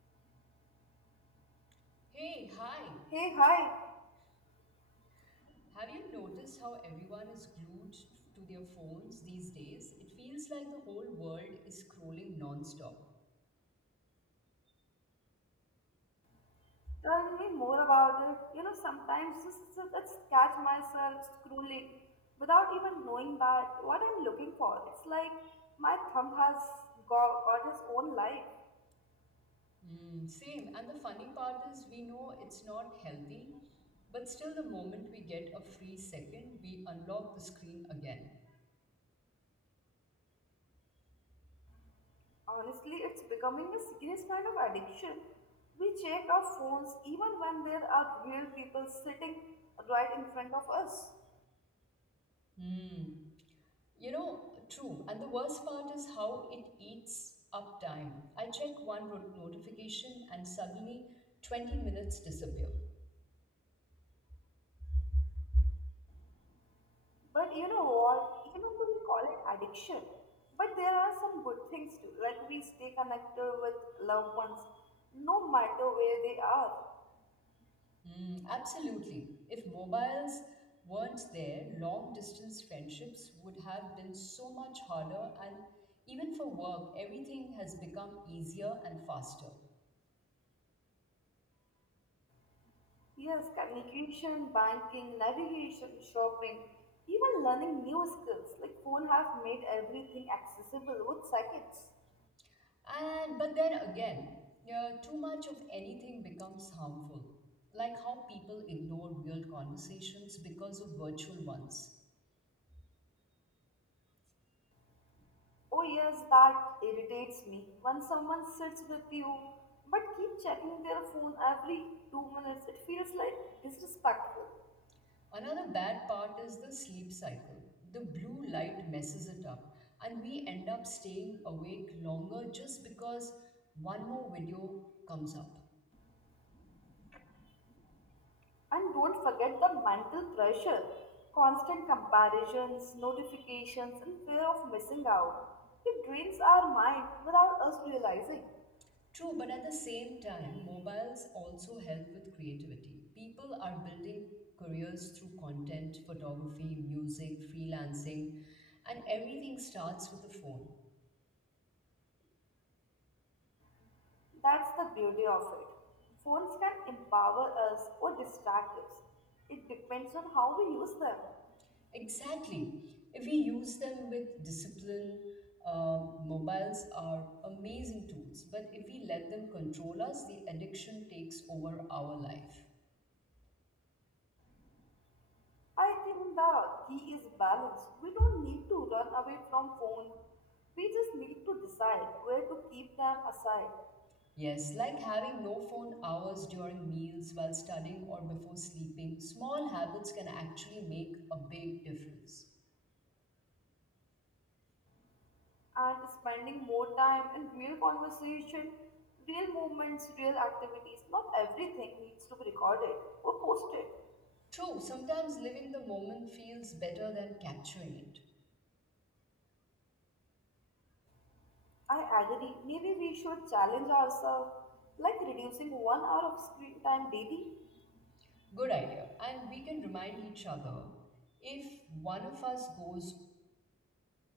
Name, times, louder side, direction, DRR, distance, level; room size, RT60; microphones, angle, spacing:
voice 1, 2.1-3.0 5.3-5.4 5.7-8.0 8.4-12.9 29.8-33.6 34.1-38.3 52.6-53.2 54.0-61.0 61.4-62.7 65.1-65.2 65.5-65.6 78.0-80.4 80.8-85.6 86.1-89.5 102.8-104.3 104.6-107.3 107.7-111.9 125.3-129.6 130.0-133.3 133.7-134.8 135.1-135.5 149.1-154.3 154.6-160.7 171.9-172.7 173.1-175.2 175.6-182.6 188.2-188.3 194.4-202.4 214.5-218.0 228.5-230.9 231.4-233.2, right 1 dB, ahead, 6 dB, 5.6 m, -42 dB
voice 2, 3.1-3.8 17.0-21.9 22.4-25.4 25.8-26.6 27.1-28.4 42.5-45.3 45.8-49.4 49.8-51.1 67.3-70.1 70.6-74.6 75.1-76.8 93.2-96.6 97.1-100.5 100.7-101.6 115.7-119.5 119.9-121.9 122.1-124.5 138.7-140.9 141.3-145.4 145.8-148.5 164.4-165.7 166.2-168.9 169.5-171.3 185.8-190.1 190.8-193.7 205.7-208.8 209.3-213.9 221.9-224.5 225.0-227.5, left 1 dB, 30° left, 4 dB, 2.6 m, -33 dB
24.0 x 23.0 x 9.2 m, 1.1 s
head